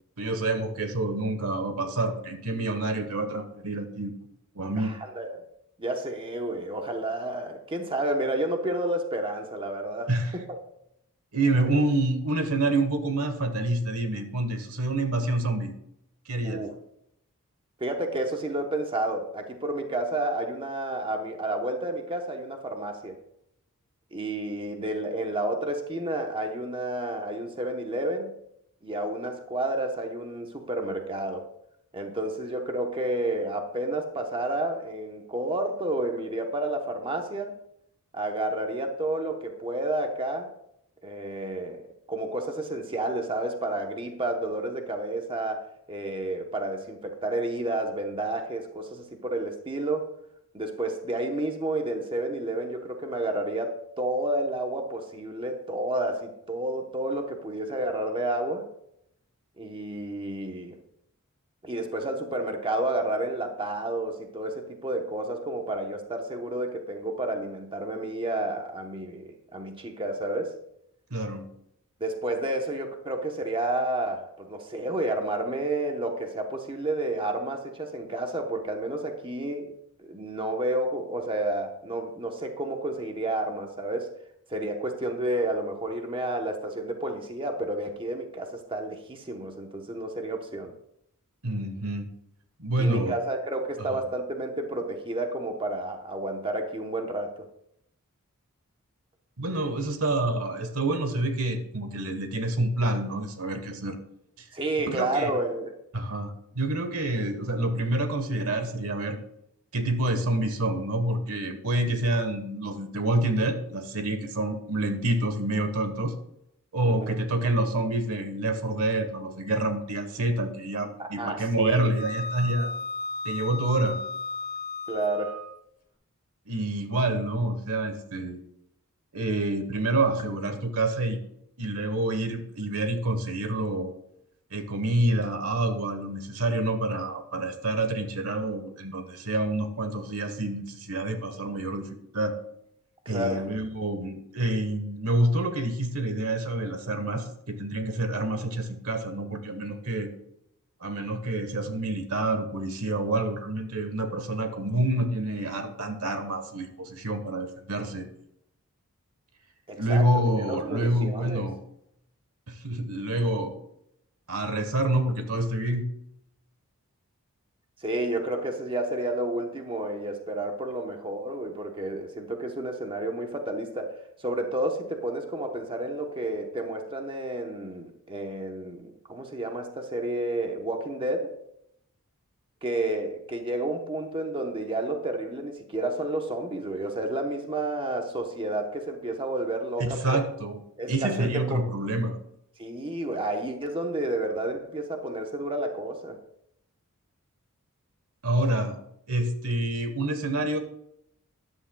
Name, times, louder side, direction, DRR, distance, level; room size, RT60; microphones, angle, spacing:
voice 1, 0.2-4.1 4.5-4.9 10.1-10.4 11.3-15.7 16.3-16.7 71.1-71.5 91.4-92.1 92.6-93.2 93.8-94.0 99.4-104.0 104.4-104.5 104.9-105.3 105.9-109.2 109.7-116.2 116.7-122.7 123.2-124.0 126.5-128.4 129.1-131.2 131.6-133.9 134.5-142.4 143.1-150.1 150.8-158.1 159.8-161.6 162.5-163.5 164.3-165.9 189.8-190.6 190.9-192.2 198.2-198.8 199.1-200.6, right 1 dB, 75° right, 8 dB, 1.3 m, -27 dB
voice 2, 4.8-5.4 5.8-10.4 16.4-16.7 17.8-23.2 24.1-28.3 28.8-31.5 31.9-37.5 38.1-40.5 41.0-41.8 42.1-50.1 50.5-58.7 59.6-60.8 61.6-70.5 72.0-79.7 80.1-84.1 84.5-90.7 92.8-97.4 104.5-105.7 116.8-117.1 121.0-121.8 124.9-125.4 143.0-143.4 159.7-161.4 167.8-173.9 174.2-181.3 182.6-190.2 190.8-191.7 192.6-196.2, right 1 dB, 25° right, 3 dB, 1.0 m, -30 dB
Wind instrument woodwind instrument, 122.0-125.5, left 2 dB, 40° left, 1.7 m, -34 dB
13.0 x 11.0 x 2.3 m, 0.76 s
head